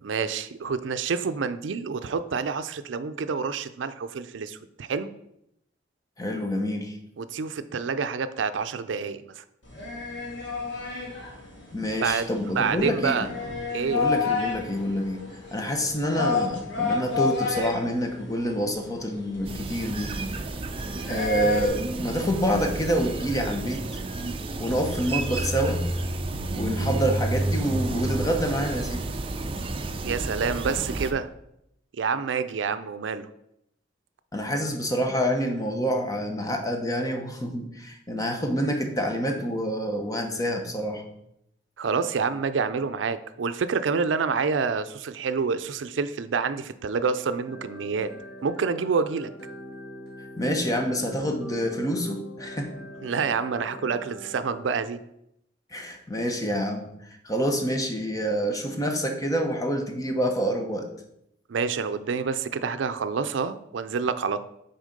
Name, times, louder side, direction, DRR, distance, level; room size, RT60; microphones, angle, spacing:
voice 1, 0.0-5.1 7.2-9.4 12.0-13.3 13.7-14.0 30.0-31.3 32.0-33.3 41.8-48.1 48.4-49.3 53.0-55.0 61.5-64.4, right 5 dB, 85° right, 12 dB, 0.5 m, -28 dB
voice 2, 6.2-7.0 11.7-13.3 13.9-15.2 15.5-20.1 21.1-24.0 24.6-25.9 26.5-29.1 34.3-41.1 50.4-52.7 55.7-56.9 57.2-60.9, equal, 20° left, 4 dB, 0.9 m, -27 dB
sound 1, 9.6-21.7, left 4 dB, 75° left, 2.0 m, -31 dB
sound 2, 19.4-31.1, right 2 dB, 30° right, 0.5 m, -30 dB
sound 3, 47.5-54.7, equal, 55° left, 1.3 m, -42 dB
6.3 x 4.3 x 5.2 m, 0.78 s
head